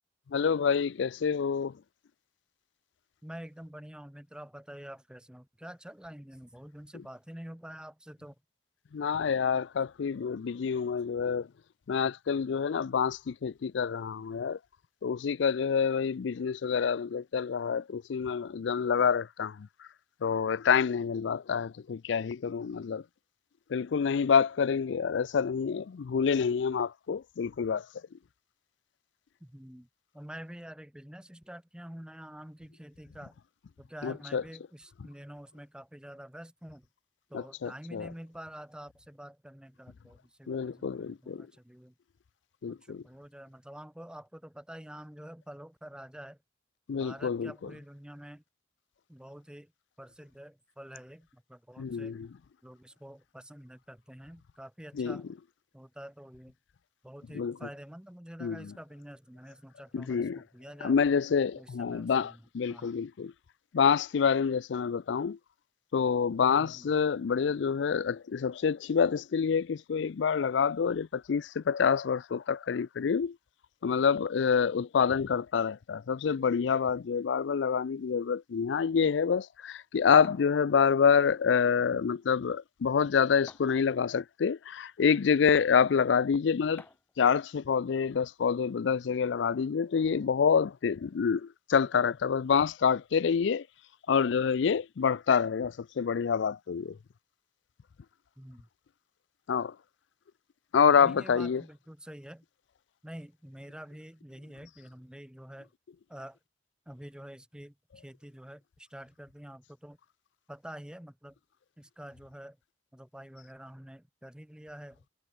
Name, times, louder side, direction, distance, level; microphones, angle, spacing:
voice 1, 0.3-1.7 8.9-11.5 11.9-14.6 15.0-19.9 20.2-23.0 23.7-27.9 34.0-34.4 37.3-38.1 40.5-41.5 42.6-43.0 46.9-47.5 51.8-52.3 55.0-55.2 57.3-57.6 58.4-58.7 59.9-60.4 60.8-63.3 63.7-65.4 65.9-73.4 73.8-86.8 87.2-93.7 94.1-97.0 99.5-99.8 100.7-101.6, left 6 dB, 70° left, 0.4 m, -27 dB
voice 2, 3.2-8.4 29.4-29.9 30.1-33.4 33.8-36.9 37.3-41.9 42.7-46.4 46.9-48.4 49.1-49.7 50.0-52.2 52.6-55.2 55.7-56.6 57.0-61.0 61.6-63.0 66.4-66.9 98.4-98.7 100.9-102.5 103.0-105.7 106.1-106.4 106.9-110.0 110.5-111.4 111.8-112.6 112.9-115.1, equal, 5° right, 0.7 m, -47 dB
setting down glass cup, 80.2-80.5 81.7-81.8 82.2-82.3 83.5-84.1 85.0-85.1 86.8-87.2, left 1 dB, 10° left, 2.8 m, -52 dB
head